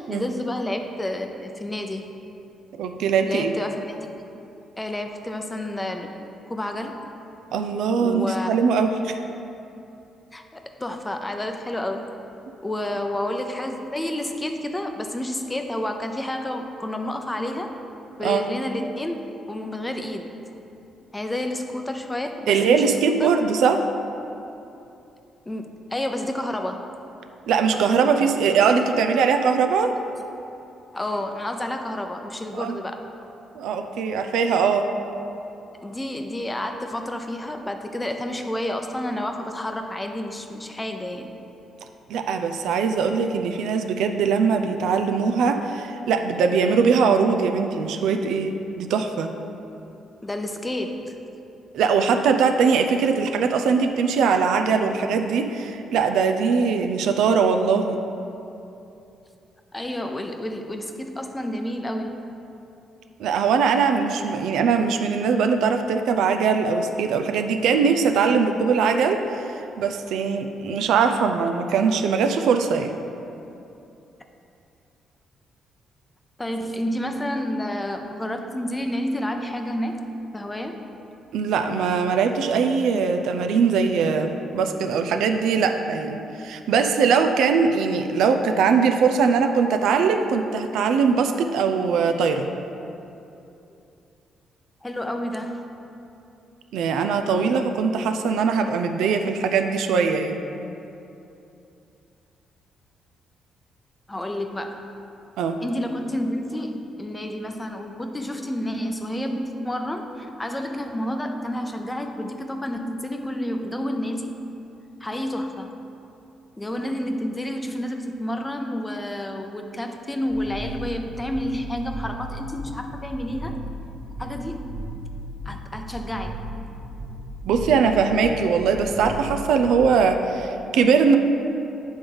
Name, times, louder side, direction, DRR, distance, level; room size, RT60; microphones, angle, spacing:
voice 1, 0.0-2.1 3.3-4.1 4.8-6.1 6.5-7.0 8.0-8.5 10.3-12.1 12.6-17.7 18.2-19.2 19.5-20.3 21.1-23.3 25.5-26.8 30.9-33.0 35.7-41.3 50.2-51.2 59.7-62.1 76.4-80.8 94.8-95.7 104.1-104.8 105.6-114.4 115.0-115.7 116.6-123.6 124.2-124.7 125.5-126.5, left 1 dB, 15° left, 5 dB, 0.6 m, -30 dB
voice 2, 2.8-3.5 7.5-9.2 18.2-18.5 22.5-23.8 27.5-29.9 32.5-32.7 33.5-34.9 42.1-49.3 51.7-58.0 63.2-72.9 81.3-92.5 96.7-100.4 105.4-105.6 127.5-131.2, right 5 dB, 85° right, 7 dB, 0.4 m, -21 dB
sound 1, 120.3-129.9, right 1 dB, 60° right, 1.2 m, -36 dB
8.5 x 3.5 x 5.4 m, 2.8 s
cardioid pair, 90°, 0 cm